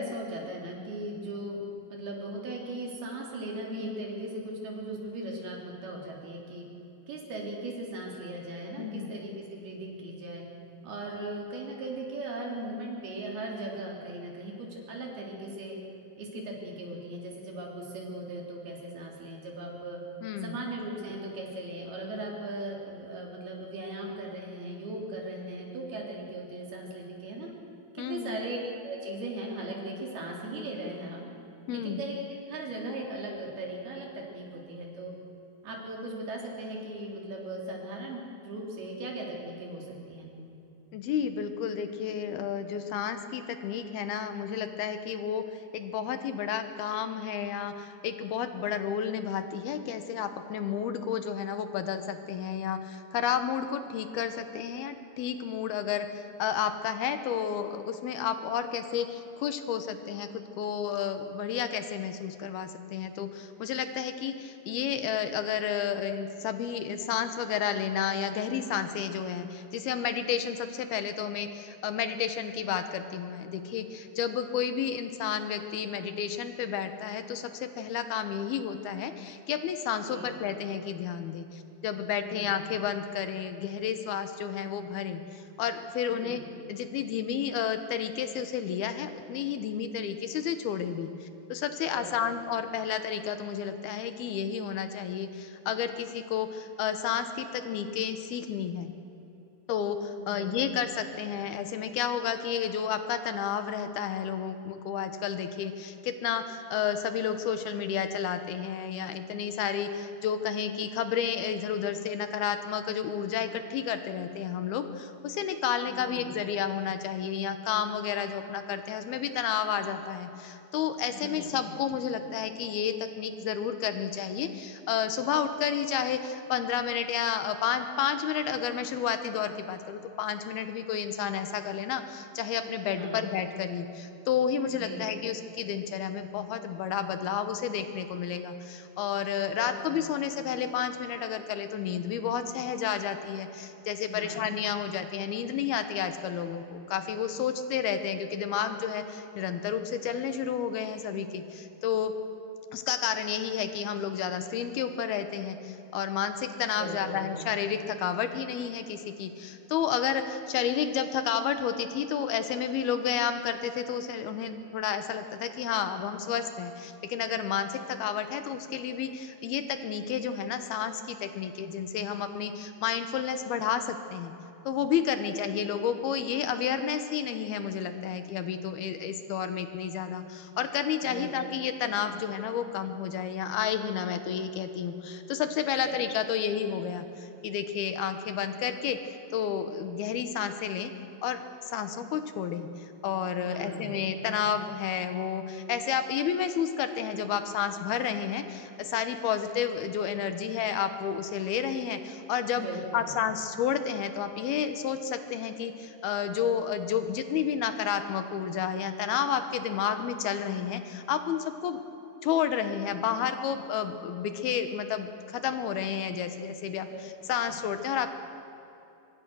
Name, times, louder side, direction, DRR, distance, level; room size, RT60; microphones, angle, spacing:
voice 1, 0.0-1.6 1.9-6.7 7.1-10.5 10.8-15.8 16.2-20.0 20.4-27.5 28.0-28.6 28.8-31.3 31.7-32.2 32.5-35.1 35.6-40.3 80.1-80.4 82.1-82.8 86.0-86.5 91.9-92.1 100.2-100.8 115.9-116.4 121.2-121.7 132.9-133.3 134.7-135.0 139.6-140.1 144.0-144.5 156.7-157.3 181.0-181.5 193.5-194.0 202.5-203.2, right 1 dB, 80° right, -1 dB, 5.5 m, -38 dB
voice 2, 20.2-20.6 28.0-28.4 31.7-32.0 40.9-45.4 45.7-86.4 86.7-98.9 99.7-152.1 152.7-174.3 174.7-189.0 189.3-190.9 191.2-202.7 202.9-211.8 212.2-218.1, left 8 dB, 85° left, 9 dB, 3.1 m, -31 dB
25.0 x 23.0 x 6.4 m, 2.9 s
omnidirectional pair, 4.3 m